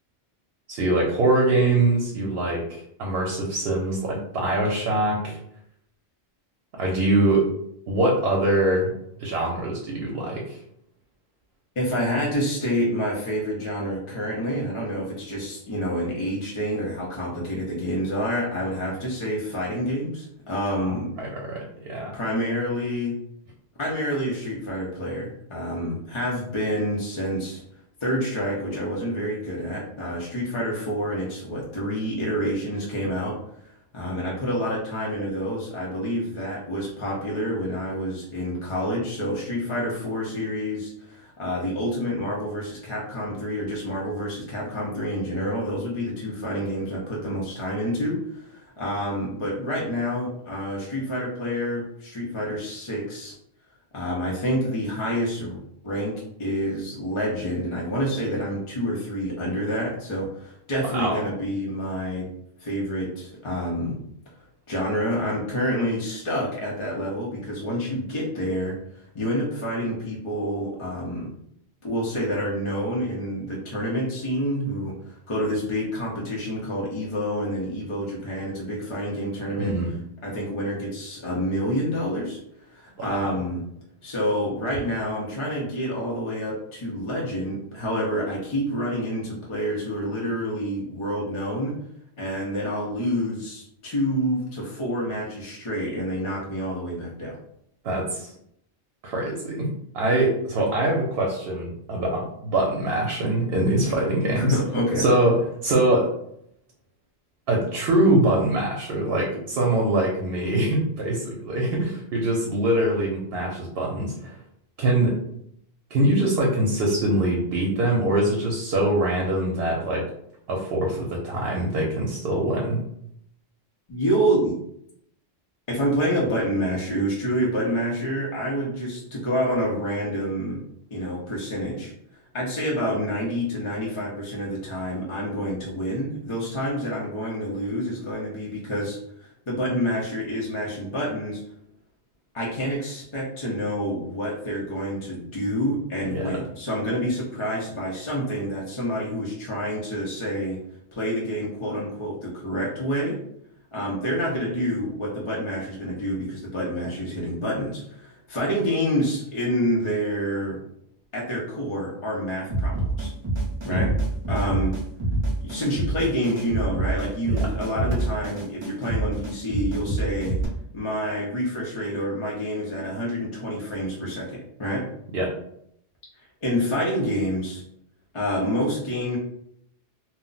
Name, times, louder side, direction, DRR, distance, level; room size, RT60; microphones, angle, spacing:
voice 1, 0.7-5.4 6.8-7.5 7.9-8.9 9.2-10.6 20.8-22.1 60.9-61.2 79.5-79.9 83.0-83.4 97.8-98.3 99.0-104.6 105.0-106.1 107.5-114.4 114.8-115.2 115.9-120.1 120.5-122.8 146.1-146.3 163.7-163.8 167.3-167.5 175.1-175.3, right 1 dB, 70° right, -1 dB, 0.8 m, -23 dB
voice 2, 11.8-21.1 22.1-23.2 23.8-27.6 28.0-33.4 33.9-53.3 53.9-55.6 55.8-62.3 62.6-64.0 64.7-71.3 71.8-79.7 80.2-82.4 82.7-83.6 84.0-91.7 92.2-97.4 104.3-105.0 123.9-124.6 125.7-130.6 130.9-131.9 132.3-141.4 142.3-150.6 150.9-153.2 153.7-160.6 161.1-163.1 163.6-163.9 164.3-164.7 165.4-170.4 170.7-174.8 176.2-177.6 178.1-179.2, equal, 35° left, -4 dB, 0.6 m, -28 dB
sound 1, 162.5-170.5, right 2 dB, 35° right, 0.7 m, -26 dB
2.4 x 2.1 x 3.8 m, 0.71 s
omnidirectional pair, 1.1 m